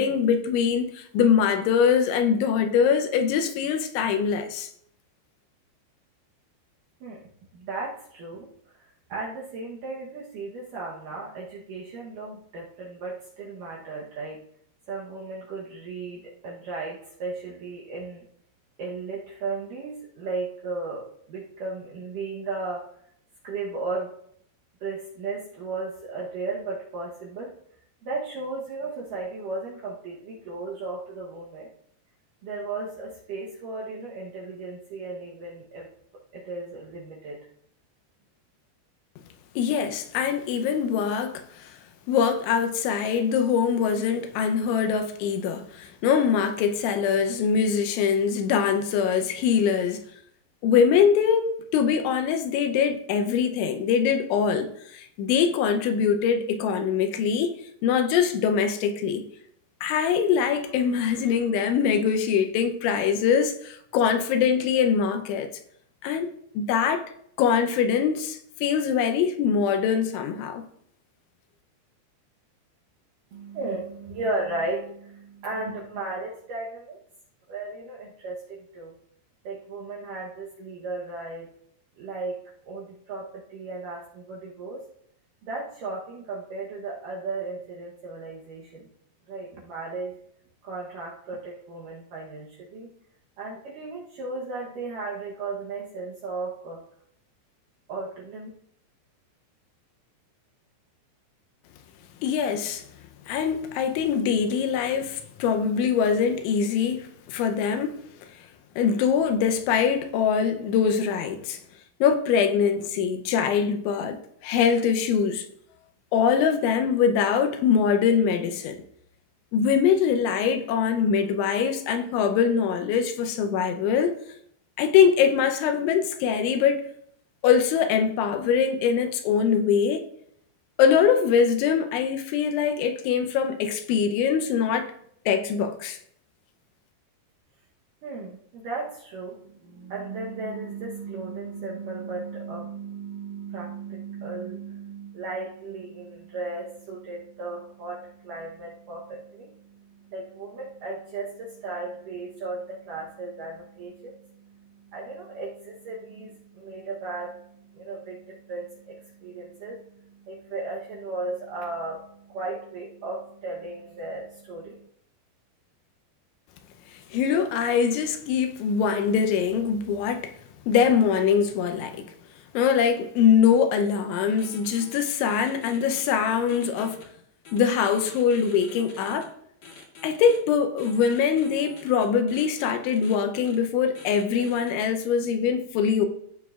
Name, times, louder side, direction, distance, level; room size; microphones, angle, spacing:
voice 1, 0.0-4.7 39.6-41.7 42.1-50.0 50.6-57.6 57.8-59.3 59.8-65.5 66.0-66.3 66.6-67.0 67.4-70.7 102.2-102.8 103.3-108.0 108.8-111.6 112.0-115.5 116.1-118.8 119.5-124.2 124.8-126.9 127.4-130.1 130.8-134.9 135.3-136.0 167.1-170.3 170.7-172.1 172.5-177.0 177.5-179.3 180.0-186.1, left 7 dB, 90° left, 3.2 m, -23 dB
voice 2, 7.5-8.8 9.1-14.4 14.9-18.3 18.8-22.9 23.4-24.1 24.8-27.6 28.0-31.7 32.4-35.9 36.3-37.4 73.3-77.0 77.5-78.9 79.4-81.5 82.0-82.4 82.6-84.9 85.5-88.9 89.3-90.2 90.6-92.9 93.4-96.8 97.9-98.5 138.0-164.9, right 3 dB, 75° right, 2.0 m, -35 dB
sound 1, 174.4-176.2 176.5-177.0 177.4-179.2 179.6-180.4 180.8-183.2 183.4-183.6 183.9-184.7, left 4 dB, 50° left, 2.6 m, -47 dB
15.0 x 7.1 x 2.5 m
omnidirectional pair, 5.3 m